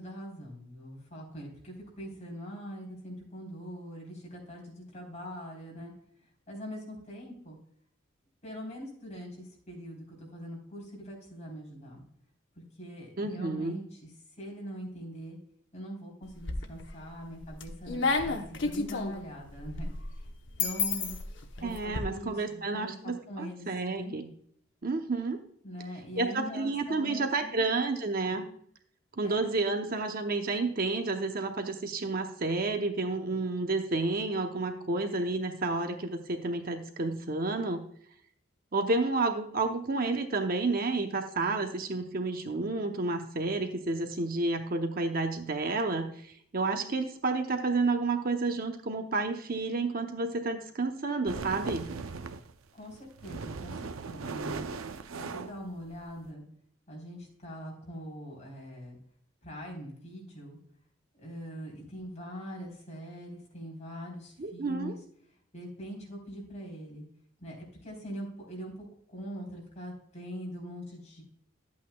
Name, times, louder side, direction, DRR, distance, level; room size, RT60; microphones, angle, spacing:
voice 1, 0.0-5.9 6.5-7.6 8.4-12.0 12.6-14.1 14.4-15.4 15.7-19.9 20.2-20.3 20.6-21.2 21.6-24.2 25.6-27.7 29.2-29.4 52.7-54.7 55.1-56.4 56.9-59.0 59.4-60.6 61.1-65.0 65.5-67.0 67.4-71.2, equal, 35° left, -1 dB, 3.4 m, -42 dB
voice 2, 13.2-13.8 21.6-24.3 24.8-25.4 26.2-28.5 29.2-37.8 38.7-51.9 64.4-65.0, right 3 dB, 45° right, 6 dB, 0.7 m, -30 dB
sound 1, 16.2-16.9 17.4-22.0, left 4 dB, 60° left, 0.9 m, -32 dB
sound 2, 51.3-52.5 52.9-56.3, right 4 dB, 90° right, 0.6 m, -38 dB
11.5 x 8.5 x 2.2 m, 0.63 s
head